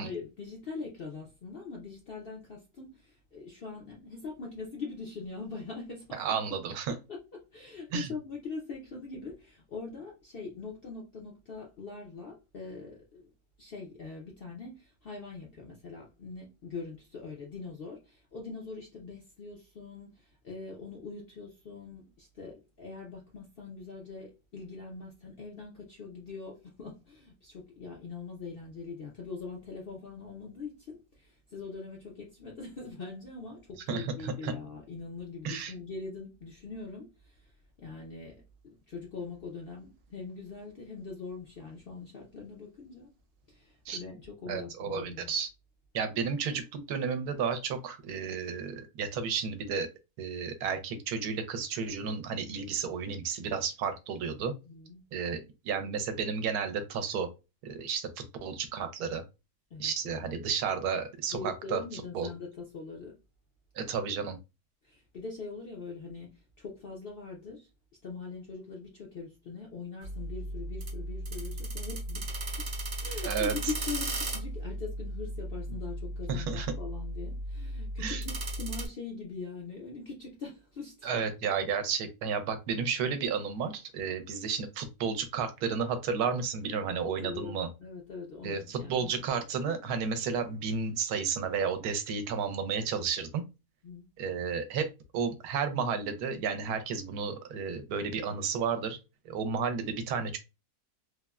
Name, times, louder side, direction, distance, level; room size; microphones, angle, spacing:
voice 1, 0.0-6.4 6.9-13.3 13.6-43.1 43.5-45.3 54.6-55.0 59.7-60.4 61.3-63.2 64.8-67.7 68.0-72.7 73.0-81.3 81.6-81.7 87.0-89.2 93.8-94.1, left 4 dB, 60° left, 0.6 m, -42 dB
voice 2, 6.2-6.9 7.9-8.1 33.9-34.5 35.4-35.7 43.9-44.0 44.5-45.5 45.9-49.9 50.2-54.5 55.1-55.4 55.6-57.3 57.6-59.2 59.8-62.3 63.8-64.4 73.2-73.5 76.3-76.7 78.0-78.2 81.0-87.7 88.4-93.4 94.2-94.9 95.1-99.0 99.2-100.4, right 6 dB, 80° right, 1.1 m, -32 dB
sound 1, 70.0-78.9, right 1 dB, 55° right, 0.4 m, -36 dB
3.3 x 2.1 x 2.3 m
omnidirectional pair, 1.6 m